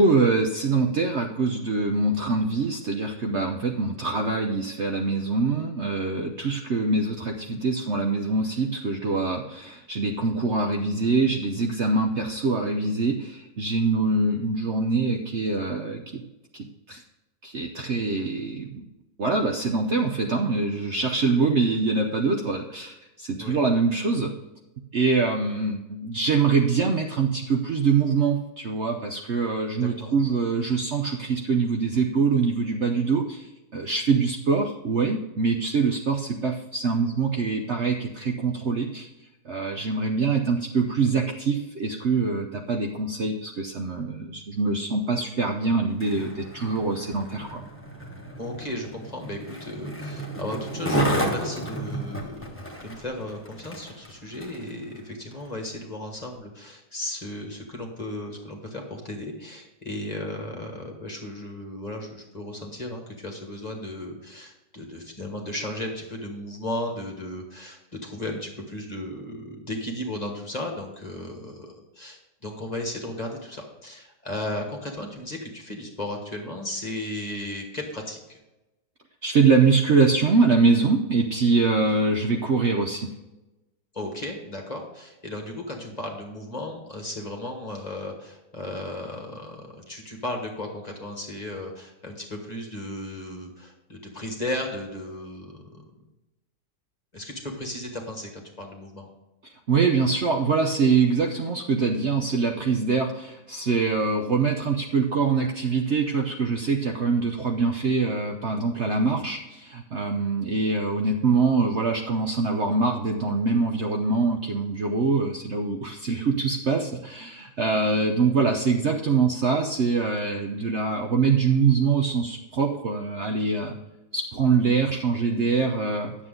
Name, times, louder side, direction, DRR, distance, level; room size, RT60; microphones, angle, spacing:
voice 1, 0.0-16.2 16.5-17.0 17.4-18.9 19.2-24.3 24.9-39.1 39.4-47.6 79.2-83.1 99.4-123.8 124.1-126.1, right 4 dB, 55° right, 2 dB, 0.9 m, -24 dB
voice 2, 29.7-30.1 48.4-52.5 52.8-78.4 83.9-95.9 97.1-99.1, left 1 dB, 25° left, 1 dB, 1.4 m, -35 dB
Skateboard, 45.8-54.7 55.3-55.4, right 1 dB, 10° left, 1.1 m, -32 dB
10.0 x 7.4 x 3.8 m, 1.0 s
omnidirectional pair, 1.8 m